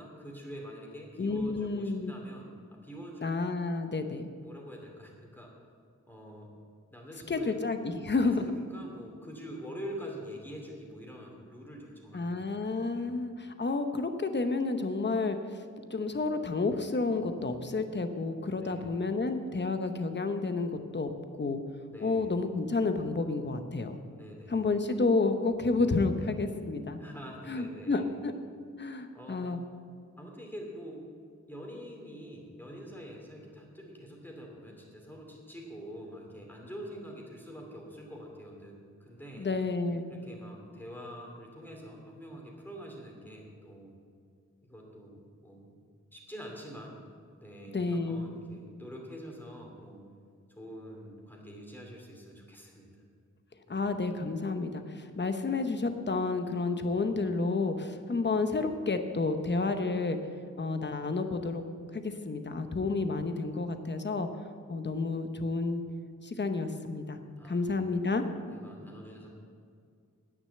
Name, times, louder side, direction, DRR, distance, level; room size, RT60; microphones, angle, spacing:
voice 1, 0.0-3.3 4.4-5.5 6.1-6.5 6.9-7.6 8.2-8.3 8.6-12.4 12.9-13.2 18.6-19.0 21.9-22.3 24.2-24.7 27.0-28.0 29.1-29.6 30.2-31.0 31.5-39.5 40.1-43.9 44.6-45.8 46.1-47.0 47.4-50.0 50.6-52.9 53.7-53.8 67.4-67.9 68.5-69.3, equal, 5° left, -1 dB, 2.6 m, -45 dB
voice 2, 1.2-2.2 3.2-4.3 7.3-8.5 12.1-15.6 15.9-21.1 21.4-21.6 22.0-24.0 24.5-27.0 27.5-28.3 28.8-29.6 39.4-40.1 47.7-48.2 53.7-60.2 60.6-61.6 61.9-64.3 64.7-65.8 66.2-67.2 67.5-68.2, left 3 dB, 35° left, 8 dB, 0.9 m, -30 dB
9.8 x 9.8 x 7.9 m, 2.3 s
wide cardioid pair, 140°, 31 cm